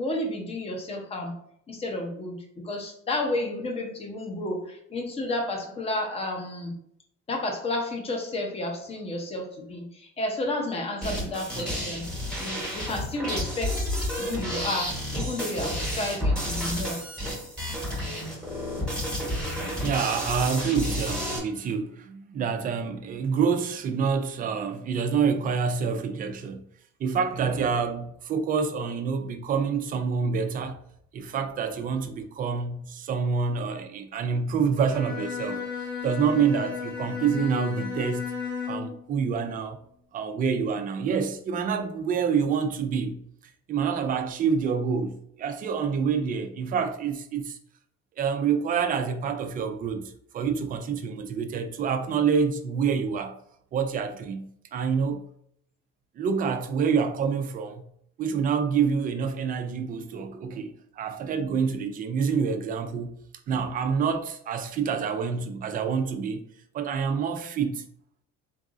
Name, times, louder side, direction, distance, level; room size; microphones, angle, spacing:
voice 1, 0.0-1.3 1.7-6.7 7.3-12.0 12.4-13.9 14.2-17.0, left 1 dB, 20° left, 0.7 m, -31 dB
sound 1, 11.0-21.4, equal, 5° left, 1.0 m, -31 dB
voice 2, 19.8-26.6 27.0-30.8 31.1-38.3 38.7-39.8 40.1-43.2 43.7-47.6 48.2-53.4 53.7-55.2 56.2-57.8 58.2-60.7 61.0-63.2 63.5-66.4 66.7-67.8, right 6 dB, 30° right, 0.4 m, -27 dB
Bowed string instrument, 34.8-39.0, left 6 dB, 75° left, 1.2 m, -34 dB
4.0 x 2.4 x 3.6 m
cardioid pair, 170°, 29 cm